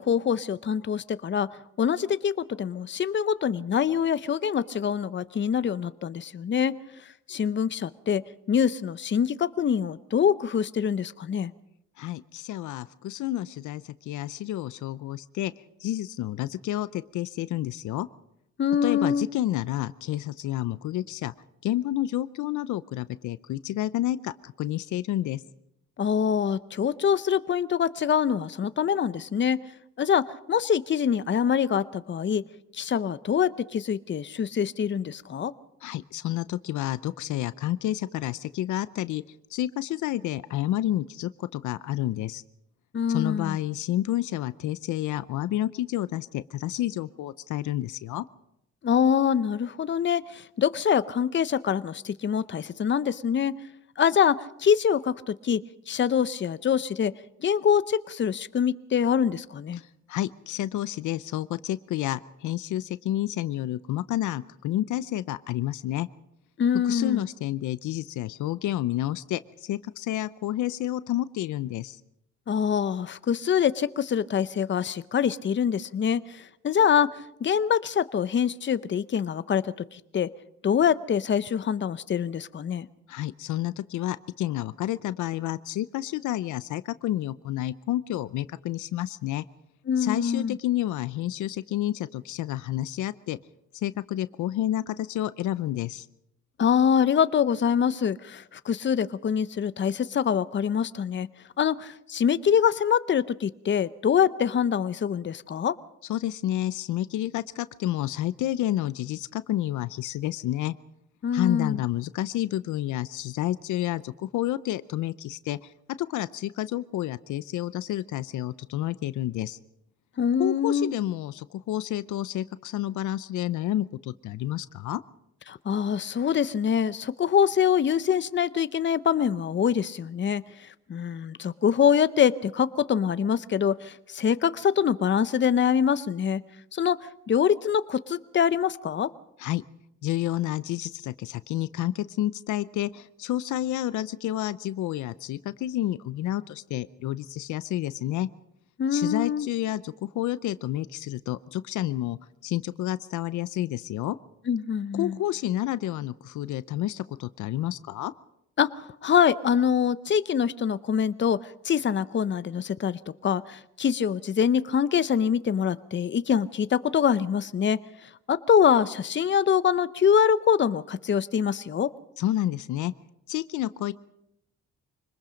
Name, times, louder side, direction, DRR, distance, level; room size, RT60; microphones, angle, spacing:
voice 1, 0.0-1.5 1.8-6.7 7.3-8.2 8.5-11.5 18.6-19.3 26.0-29.6 30.0-30.2 30.5-32.4 32.7-35.5 42.9-43.6 48.8-53.5 54.0-55.6 55.9-57.1 57.4-59.8 66.6-67.2 72.5-77.1 77.4-80.3 80.6-82.9 89.9-90.6 96.6-101.3 101.6-105.7 111.2-111.8 120.2-120.9 125.5-136.4 136.7-137.0 137.3-139.1 148.8-149.5 154.5-155.2 158.6-161.4 161.6-167.8 168.3-171.9, left 8 dB, 40° left, 15 dB, 0.7 m, -24 dB
voice 2, 12.0-15.5 15.8-18.1 18.8-21.3 21.6-25.4 35.8-39.2 39.5-42.4 43.1-48.2 59.8-66.1 66.8-72.0 83.1-89.4 90.0-93.4 93.7-96.1 106.1-110.7 111.3-115.7 116.0-119.6 120.4-125.0 139.4-139.6 140.0-148.3 148.9-154.2 154.9-158.1 172.2-172.9 173.3-173.9, left 13 dB, 75° left, 16 dB, 0.7 m, -30 dB
25.0 x 20.0 x 5.2 m, 0.81 s
cardioid pair, 90°, 30 cm